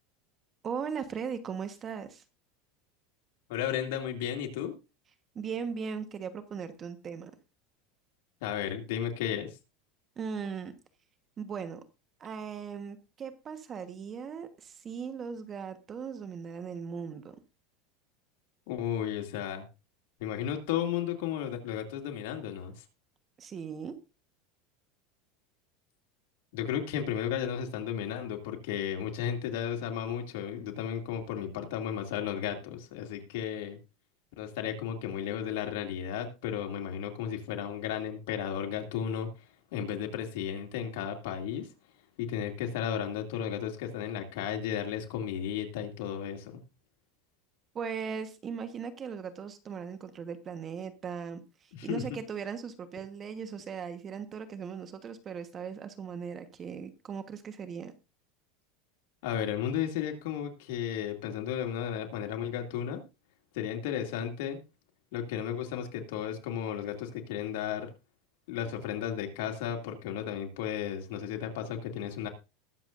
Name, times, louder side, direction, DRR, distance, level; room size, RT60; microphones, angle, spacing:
voice 1, 0.6-2.2 5.3-7.3 10.2-10.8 11.4-11.8 12.2-17.2 23.4-23.9 47.7-57.9, right 6 dB, 30° right, 10 dB, 1.3 m, -38 dB
voice 2, 3.5-4.7 8.4-9.6 18.7-19.7 20.2-22.8 26.5-33.8 34.4-39.3 39.7-41.7 42.2-46.6 51.7-52.2 59.2-63.0 63.5-64.6 65.1-67.9 68.5-72.3, left 9 dB, 75° left, 3 dB, 2.4 m, -34 dB
20.5 x 7.2 x 2.6 m, 0.28 s
supercardioid pair, 135°, 0 cm